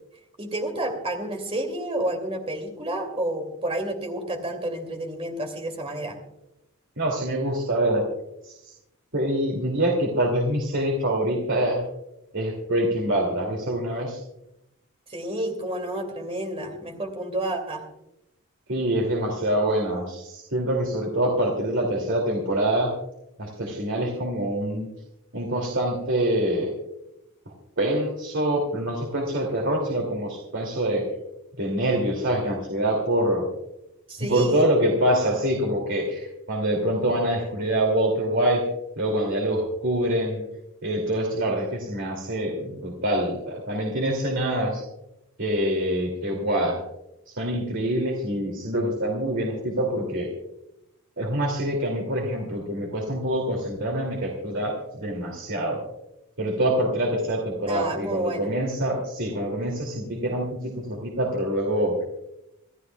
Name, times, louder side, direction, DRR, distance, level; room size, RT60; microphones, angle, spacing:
voice 1, 0.4-6.2 15.1-17.8 34.1-34.7 57.6-58.5, right 1 dB, 25° right, 4 dB, 2.5 m, -30 dB
voice 2, 7.0-8.0 8.4-8.5 9.1-11.8 12.3-14.2 18.7-22.9 23.4-24.9 25.3-26.7 27.8-31.0 31.6-33.5 34.2-38.6 39.0-40.4 40.8-44.8 45.4-46.8 47.4-50.3 51.2-55.8 56.4-61.9, right 1 dB, 55° right, 0 dB, 2.6 m, -25 dB
27.5 x 13.0 x 2.3 m, 0.86 s
head